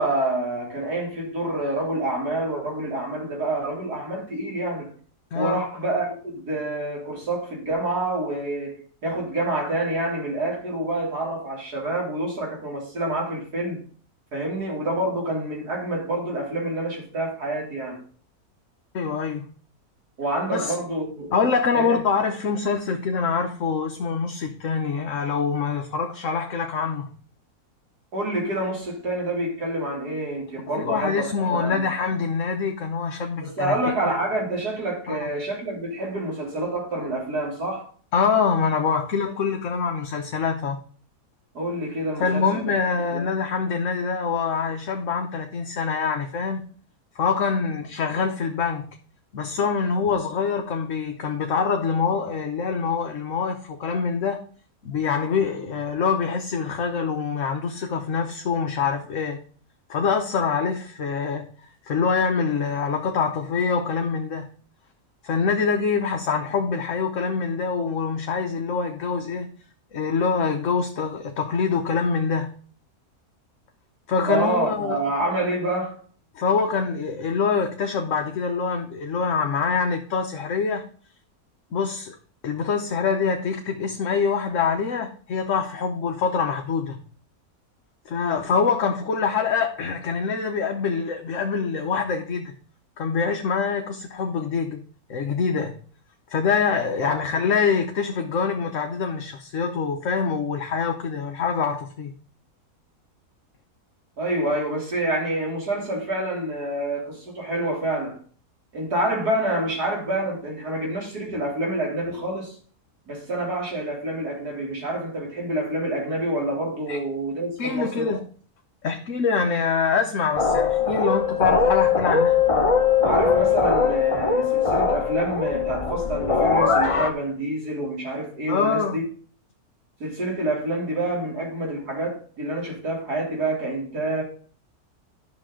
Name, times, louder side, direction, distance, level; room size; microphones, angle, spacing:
voice 1, 0.0-4.9 5.4-13.8 14.3-18.0 20.2-21.3 21.7-22.0 28.1-31.8 33.4-37.9 41.5-42.7 43.1-43.2 74.3-76.0 97.0-97.1 104.2-108.2 108.7-112.6 113.1-118.2 123.0-129.0 130.0-134.2, right 1 dB, 85° right, 3.7 m, -27 dB
voice 2, 18.9-19.5 20.5-20.7 21.3-27.1 30.7-33.7 35.1-35.3 38.1-40.8 42.2-46.6 47.1-48.9 49.3-54.4 54.8-59.4 59.9-61.5 61.9-64.5 65.2-69.5 69.9-72.5 74.1-75.0 76.3-80.9 81.7-82.2 82.4-87.0 88.1-92.5 93.0-94.8 95.1-95.8 96.3-102.1 116.9-117.0 117.6-118.2 118.8-122.4 128.5-129.0, left 5 dB, 60° left, 1.2 m, -25 dB
Party Tonight, 120.4-127.1, left 5 dB, 30° left, 0.7 m, -21 dB
11.0 x 6.4 x 3.7 m
omnidirectional pair, 1.6 m